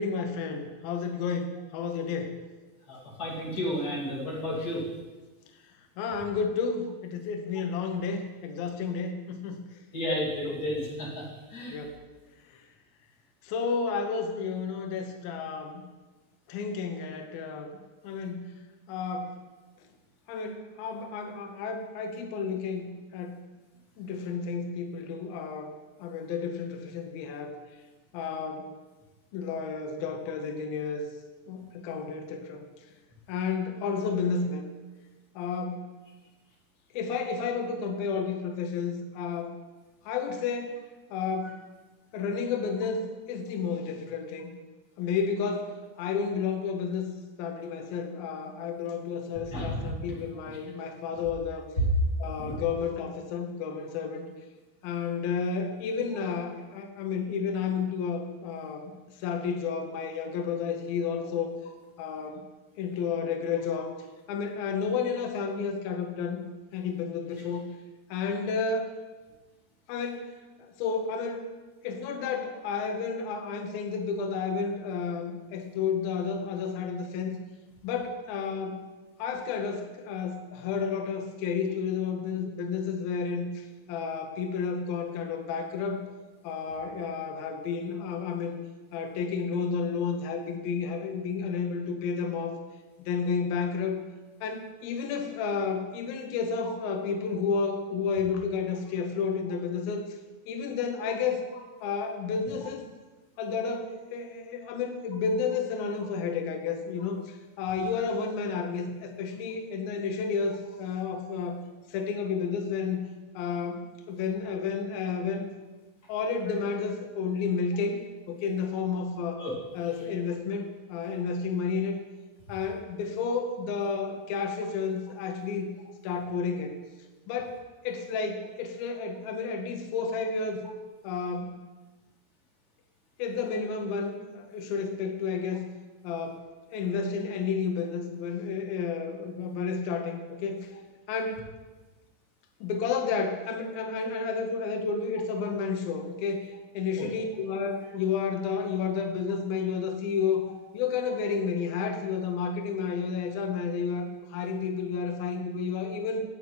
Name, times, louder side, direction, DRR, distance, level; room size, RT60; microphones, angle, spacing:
voice 1, 0.0-2.4 6.0-9.6 11.7-12.0 13.4-15.8 16.5-17.8 18.0-18.5 18.9-19.4 20.3-23.4 24.0-25.7 26.0-27.6 28.1-28.7 29.3-31.1 31.5-32.7 33.3-34.7 35.4-35.9 36.9-39.5 40.1-40.8 41.1-41.6 42.1-43.0 43.3-44.5 45.0-47.1 47.4-51.7 52.2-54.3 54.8-58.9 59.2-61.5 62.0-62.4 62.8-63.9 64.3-66.4 66.7-67.7 68.1-68.9 69.9-71.4 71.8-77.4 77.8-78.8 79.2-86.0 86.4-88.6 88.9-92.6 93.0-94.0 94.4-100.1 100.5-101.4 101.8-102.8 103.4-111.6 111.9-113.0 113.3-115.5 116.1-118.0 118.3-119.4 119.7-122.0 122.5-125.7 126.0-126.8 127.3-130.6 131.0-131.5 133.2-135.6 136.0-136.4 136.7-140.7 141.1-141.5 142.6-146.5 146.7-150.5 150.7-156.2, left 5 dB, 85° left, 4 dB, 2.1 m, -31 dB
voice 2, 2.9-4.9 9.9-11.7 49.5-49.8 52.4-52.6 119.4-119.5 147.0-147.1 150.4-150.6, left 1 dB, 30° left, -6 dB, 1.9 m, -32 dB
9.3 x 9.0 x 4.7 m, 1.2 s
omnidirectional pair, 5.5 m